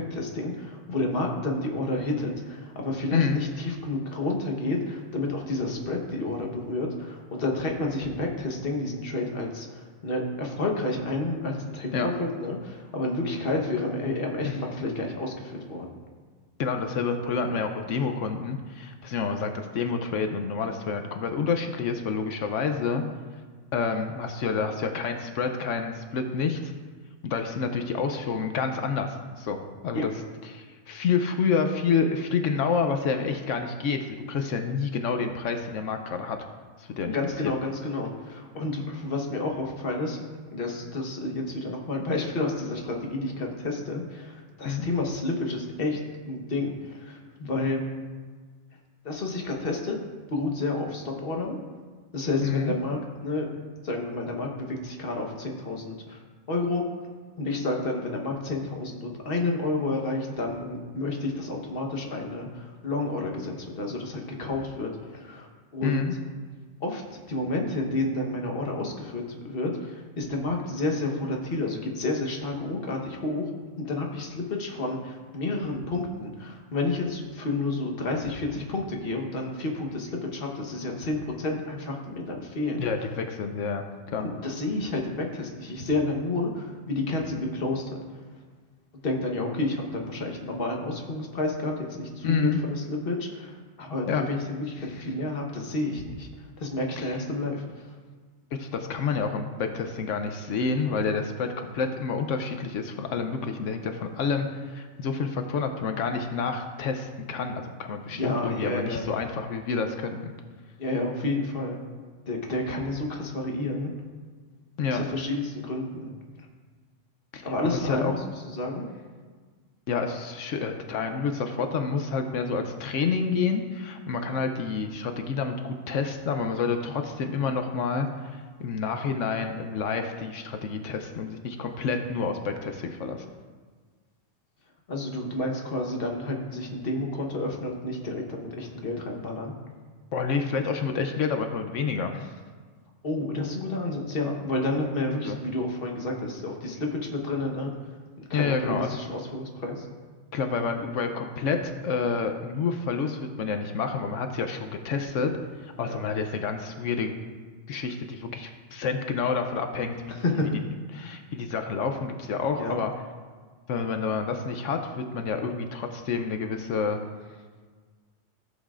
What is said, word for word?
Testing, wo der Markt dann die Order hittet, aber vielleicht mhm. nicht tief genug runtergeht, damit auch dieser Spread die Order berührt. Und da trägt man sich im Backtesting diesen Trade als ne, erfolgreich ein, als ein Take-Profit, ja. ne? Aber in Wirklichkeit wäre er am echten Markt vielleicht gar nicht ausgeführt worden. Genau, dasselbe Problem hatten wir ja auch mit Demokonten. Dass man sagt, dass Demo-Trade und normales Trade halt komplett unterschiedlich ist, weil logischerweise ähm, hast du ja, da hast du ja keinen Spread, keinen Split, nichts. Und dadurch sind natürlich die Ausführungen ganz anders. So, also ja. das viel früher, viel, viel genauer, was ja echt gar nicht geht. Du kriegst ja nie genau den Preis, den der Markt gerade hat. Das wird ja nicht ganz genau, ganz genau. Und was mir auch aufgefallen ist, dass das jetzt wieder nochmal ein Beispiel aus dieser Strategie, die ich gerade teste, das Thema Slippage ist echt ein Ding, weil das, was ich gerade teste, beruht sehr auf Stop-Order. Das heißt, wenn der Markt, ne, sagen wir mal, der Markt bewegt sich gerade auf zehntausend Euro und ich sage dann, wenn der Markt zehntausend Euro erreicht, dann möchte ich, dass automatisch eine Long-Order gesetzt wird, also dass halt gekauft wird. Und mhm. oft die Momente, in denen dann meine Order ausgeführt wird, ist der Markt sehr, sehr volatil, also geht sehr, sehr stark ruckartig hoch und dann habe ich Slippage von mehreren Punkten. Und wenn ich jetzt für nur so dreißig, vierzig Punkte gehe und dann vier Punkte Slippage habe, das ist ja zehn Prozent einfach, die mir dann fehlen. Ja, die wechseln, ja, klar. Das sehe ich halt im Backtest nicht. Ich sehe dann nur, wie die Kerze geclosed hat. Und denke dann, ja okay, ich habe dann wahrscheinlich einen normalen Ausführungspreis gehabt, jetzt nicht zu viel mhm. von der Slippage, aber ja. wenn ich in Wirklichkeit viel mehr habe, das sehe ich nicht. Das merke ich dann erst im Live. Richtig, das kann man ja auch im Backtesting gar nicht sehen, weil ja der Spread komplett immer unterschiedlich ist von allem Möglichen. Der hängt ja von allem so viele Faktoren ab, die man gar nicht nachtesten kann. Also kann man bestimmt ja, irgendwie, ja, aber ja. nicht so einfach, wie wir das könnten. Ja, ja, auf jeden Fall. Der, der kann ja so krass variieren. Ja. Aus verschiedensten Gründen. Aber alles ist halt auch sozusagen. Ja, es ist ein übelster Vorteil. Man muss halt mehr so als Training gehen. Und man kann halt die Strategie damit gut testen, aber man sollte trotzdem immer noch mal im Nachhinein, im Live die Strategie testen und sich nicht komplett nur aus Backtesting verlassen. Also du, du meinst quasi dann halt sich ein Demokonto öffnen und nicht direkt dann mit echtem Geld reinballern? Boah, nee, vielleicht auch schon mit echtem Geld, aber mit weniger. Oh, das ist ein guter Ansatz, ja. Weil dann hat man ja wirklich, wie du auch vorhin gesagt hast, auch die Slippage mit drin, ne? Ja, ja, genau. Das ist schon Ausführungspreis. Klar, weil man weil komplett äh, nur Verlust wird man ja nicht machen, weil man hat es ja schon getestet, außer man hat jetzt eine ganz weirde Geschichte, die wirklich Cent genau davon abhängt, wie die, wie die Sachen laufen, gibt es ja auch, ja. aber wenn man das nicht hat, wird man ja irgendwie trotzdem eine gewisse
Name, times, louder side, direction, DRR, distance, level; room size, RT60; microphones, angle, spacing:
voice 1, 0.0-16.0 29.9-30.1 37.0-40.2 40.5-46.0 46.2-47.8 49.0-50.0 50.3-51.6 52.1-53.5 53.8-56.9 57.4-66.0 66.8-73.5 73.8-82.9 84.2-88.0 89.0-97.9 108.1-109.1 110.8-111.8 112.3-113.9 114.9-116.1 117.4-118.9 134.9-139.5 143.0-147.7 148.2-149.9 155.9-156.0 160.1-160.6 162.6-162.8, left 2 dB, 50° left, 1 dB, 1.3 m, -30 dB
voice 2, 16.6-23.0 23.7-26.7 27.2-30.1 30.5-36.5 36.8-37.2 37.4-37.5 44.6-44.9 52.4-52.8 65.8-66.1 82.8-83.8 84.1-84.3 92.2-92.6 94.1-94.2 94.9-95.0 97.0-97.1 98.6-110.3 114.8-115.0 117.3-118.1 119.9-133.2 140.1-142.3 145.2-145.4 148.3-148.9 150.3-155.3 155.6-157.1 157.7-160.2 160.9-162.9 163.7-167.0, left 5 dB, 75° left, 6 dB, 1.0 m, -28 dB
14.5 x 7.3 x 2.5 m, 1.5 s
omnidirectional pair, 1.3 m